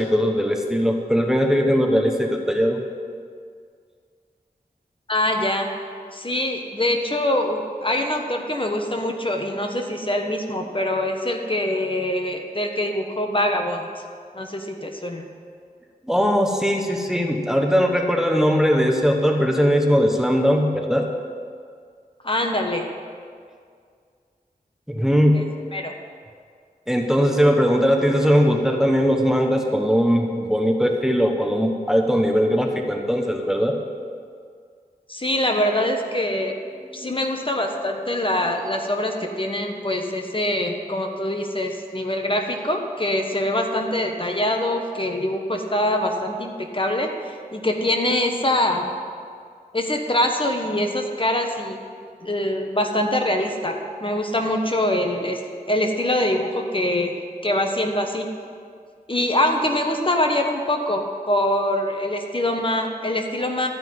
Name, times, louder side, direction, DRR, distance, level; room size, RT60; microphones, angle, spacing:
voice 1, 0.0-2.8 16.1-21.1 24.9-25.4 26.9-33.7, equal, 5° right, 2 dB, 1.2 m, -20 dB
voice 2, 5.1-5.7 6.1-13.9 14.3-15.2 22.2-22.9 25.3-25.4 25.7-25.9 35.1-36.5 36.9-48.9 49.7-51.8 52.2-55.4 55.7-57.1 57.4-58.3 59.1-63.7, left 1 dB, 35° left, 3 dB, 1.3 m, -24 dB
13.0 x 5.8 x 9.4 m, 2.1 s
wide cardioid pair, 50°, 16 cm